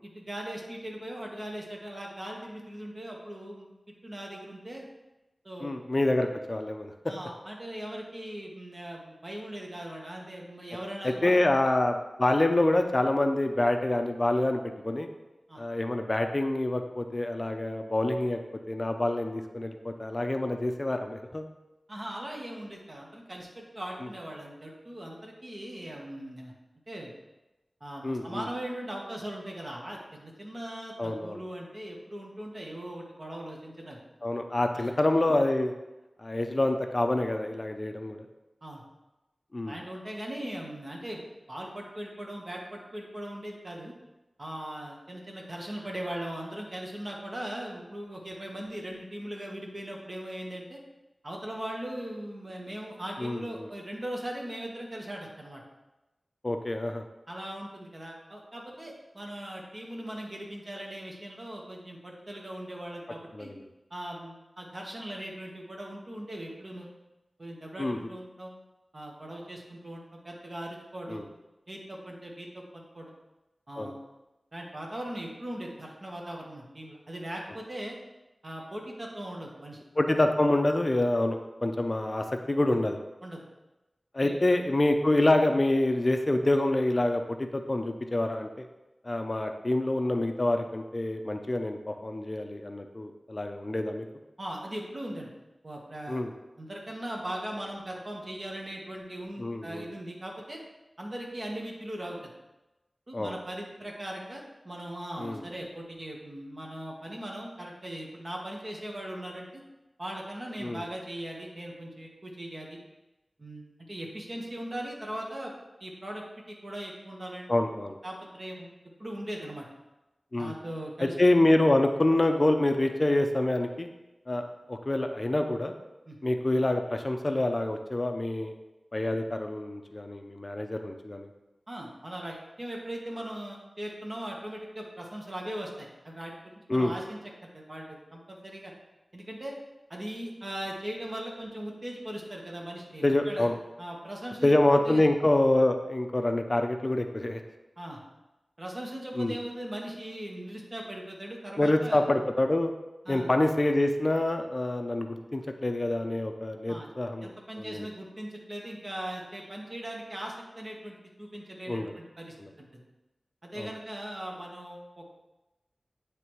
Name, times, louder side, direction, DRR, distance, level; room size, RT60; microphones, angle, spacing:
voice 1, 0.0-3.7 4.0-4.9 5.4-5.7 7.0-11.4 15.5-15.6 21.9-26.5 26.9-27.1 27.8-34.0 34.7-34.9 38.6-38.8 39.7-41.2 41.5-43.9 44.4-50.8 51.2-55.6 57.3-63.5 63.9-66.9 67.4-68.5 68.9-71.2 71.7-73.1 73.7-74.0 74.5-78.0 78.4-79.8 83.2-83.4 84.2-84.4 94.4-95.3 95.6-96.2 96.6-100.6 101.0-102.3 103.1-109.6 110.0-112.8 113.4-115.5 115.8-117.5 118.0-118.7 119.0-119.6 120.4-121.1 126.1-126.2 131.7-138.7 139.1-139.5 139.9-143.5 143.8-144.5 144.8-145.0 147.8-148.0 148.6-152.0 153.0-153.3 156.7-156.9 157.2-162.7 163.4-165.1, right 1 dB, 45° right, -1 dB, 1.2 m, -39 dB
voice 2, 5.6-6.9 11.0-15.1 15.6-18.4 18.7-21.5 24.0-24.1 28.0-28.5 31.0-31.4 34.2-35.7 36.2-38.3 39.5-39.8 53.2-53.7 56.4-57.0 63.3-63.6 67.8-68.0 71.1-71.3 73.8-73.9 80.0-83.0 84.1-88.5 89.0-94.0 96.1-96.3 99.4-99.9 103.1-103.4 105.2-105.4 110.6-110.8 117.5-118.0 120.3-120.5 121.0-123.9 124.3-125.8 126.2-128.5 128.9-131.3 136.7-136.9 143.0-143.5 144.4-147.4 149.2-149.4 151.6-152.7 153.1-157.9 161.7-161.9 162.4-162.5 163.6-163.7, left 1 dB, 40° left, 5 dB, 0.5 m, -26 dB
9.2 x 3.3 x 3.1 m, 1.0 s
wide cardioid pair, 60°, 0 cm